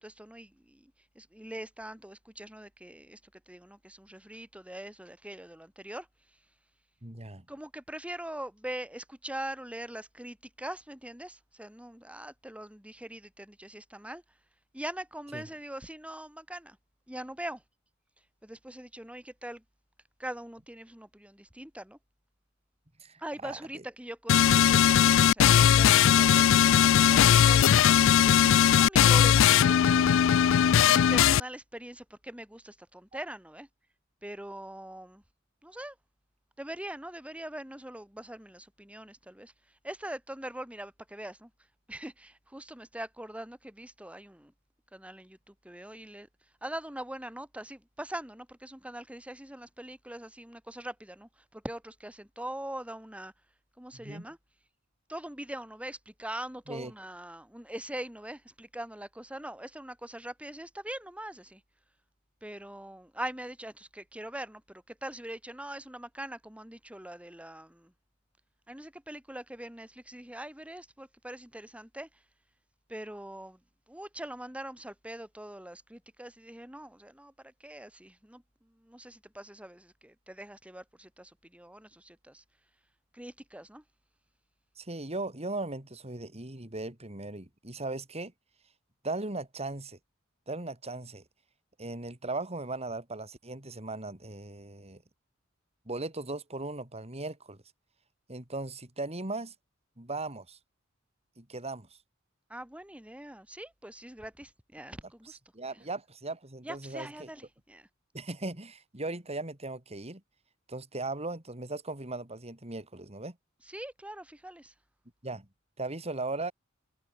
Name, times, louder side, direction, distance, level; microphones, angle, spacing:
voice 1, 0.0-6.1 7.5-14.2 14.7-16.8 17.1-17.6 18.4-19.6 20.2-22.0 23.2-30.2 30.8-33.7 34.2-35.2 35.6-36.0 36.6-39.5 39.8-41.5 41.9-44.5 44.9-46.3 46.6-53.3 53.8-54.4 55.1-61.6 62.4-67.9 68.7-72.1 72.9-73.6 73.9-82.4 83.1-83.8 102.5-105.4 105.7-105.8 106.6-107.9 113.6-114.7, right 1 dB, 5° right, 2.6 m, -42 dB
voice 2, 7.0-7.5 15.3-15.4 23.0-23.6 26.3-26.8 54.0-54.2 56.7-56.9 84.8-88.3 89.0-90.0 90.5-91.2 91.8-95.0 95.9-97.6 98.3-99.5 100.0-100.6 101.4-101.9 105.5-107.3 108.1-110.2 110.7-113.4 115.2-115.5 115.8-116.5, right 2 dB, 30° right, 3.7 m, -38 dB
sound 1, 24.3-31.4, left 9 dB, 65° left, 0.4 m, -20 dB
head